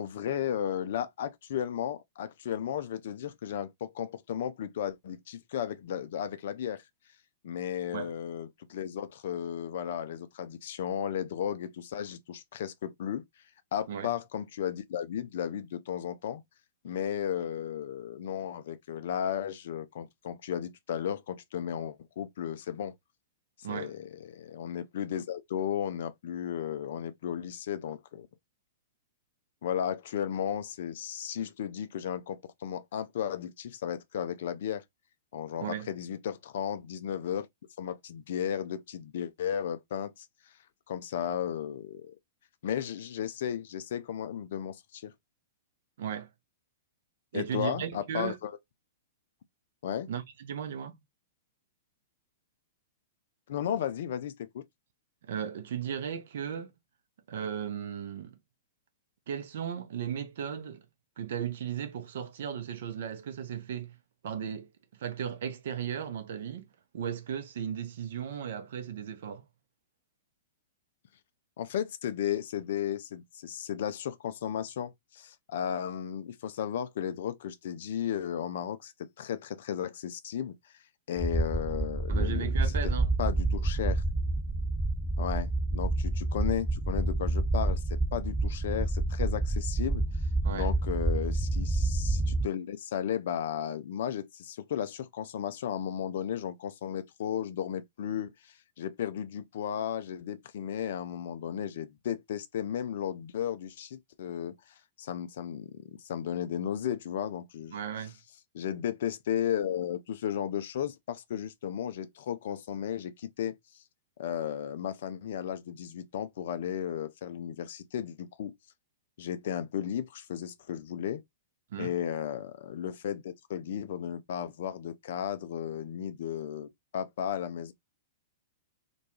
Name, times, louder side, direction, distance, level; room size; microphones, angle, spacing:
voice 1, 0.0-6.8 7.4-13.2 13.7-16.4 16.8-22.9 23.7-28.3 29.6-34.8 35.3-37.5 37.8-40.3 40.9-42.1 42.6-45.1 47.3-48.5 49.8-50.1 53.5-54.7 71.6-80.5 81.1-82.9 83.2-84.0 85.2-90.0 90.5-107.8 108.5-113.6 114.2-118.5 119.2-121.2 121.8-127.7, left 9 dB, 55° left, 0.4 m, -34 dB
voice 2, 35.6-35.9 46.0-46.3 47.3-48.4 50.1-51.0 55.2-56.7 57.3-58.4 59.3-60.9 61.2-64.0 64.2-64.7 65.0-66.7 66.9-69.4 82.1-83.1 90.4-90.7 107.7-108.2 121.7-121.9, right 8 dB, 55° right, 0.6 m, -36 dB
sound 1, 81.2-92.5, right 2 dB, 15° right, 1.1 m, -28 dB
2.3 x 2.2 x 2.8 m
figure-of-eight pair, 105°, 0 cm